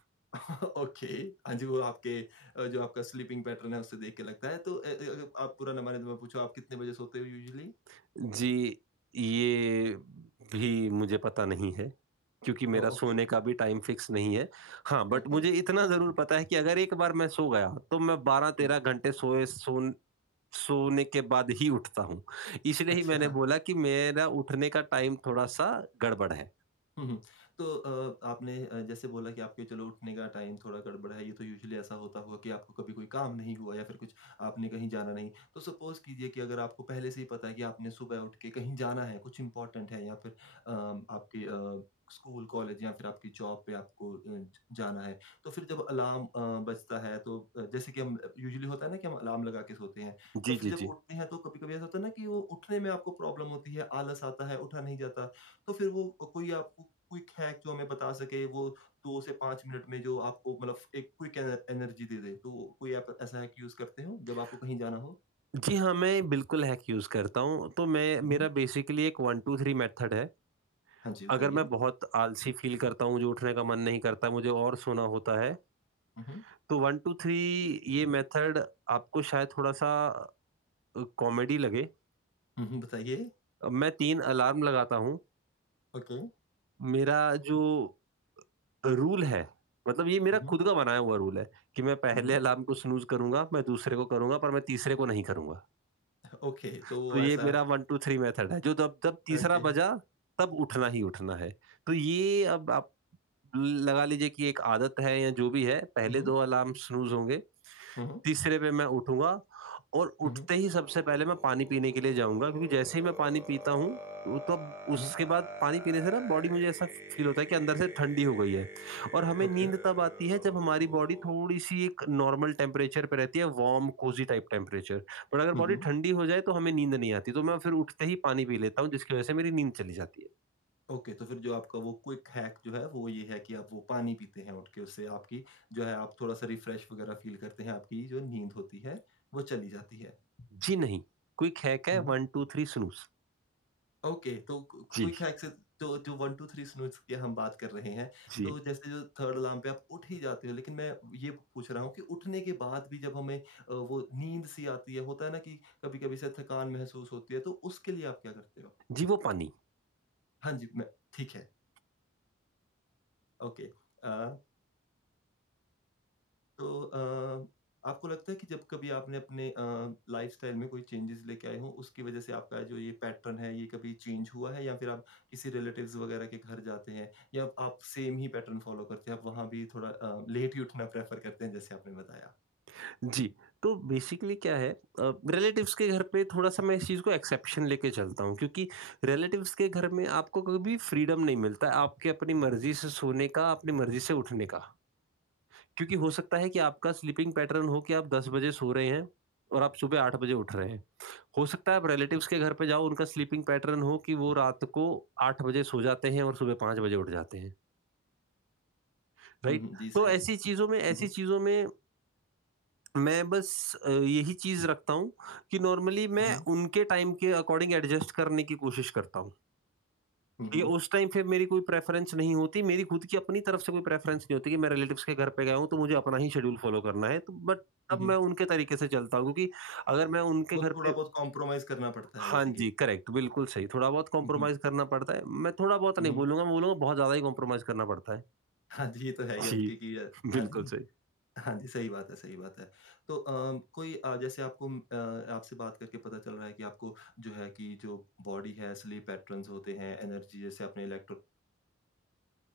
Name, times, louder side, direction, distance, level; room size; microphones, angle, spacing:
voice 1, 0.3-7.7 12.7-13.2 15.1-15.4 18.6-18.7 23.1-23.4 27.0-56.6 57.1-65.1 68.2-68.5 71.0-71.7 76.2-76.4 82.6-83.3 85.9-86.3 90.4-90.6 92.1-92.4 96.2-97.6 99.3-99.7 106.0-106.3 108.0-108.2 110.2-110.5 114.9-115.1 119.4-119.7 125.5-125.9 130.9-139.0 139.3-140.1 141.9-142.1 144.0-145.5 145.8-158.7 160.4-160.9 161.1-161.4 163.4-163.7 164.0-164.4 166.6-167.5 167.8-182.3 209.5-210.1 210.9-211.1 216.2-216.5 220.4-220.7 227.9-228.1 230.5-232.7 234.2-234.5 236.0-236.2 238.7-240.7 241.4-251.2, left 2 dB, 70° left, 1.3 m, -38 dB
voice 2, 8.2-8.7 9.1-11.9 12.4-19.9 20.5-26.5 50.3-50.9 65.5-70.3 71.3-75.6 76.7-80.3 80.9-81.9 83.6-85.2 86.8-87.9 88.8-89.5 89.9-91.5 91.8-95.6 97.1-100.0 100.4-101.5 101.9-102.8 103.5-107.4 107.7-108.0 108.2-114.0 114.2-130.3 140.5-141.0 141.4-143.0 144.9-145.1 148.3-148.5 158.9-159.5 182.7-183.3 183.6-194.7 195.8-199.1 199.5-207.5 209.4-209.6 209.9-211.7 212.9-219.3 220.5-227.6 227.9-230.9 232.2-238.2 239.4-239.7 240.2-240.8, right 5 dB, 80° right, 0.4 m, -29 dB
sound 1, 110.7-121.3, right 1 dB, 10° right, 0.9 m, -45 dB
8.6 x 3.8 x 2.9 m
head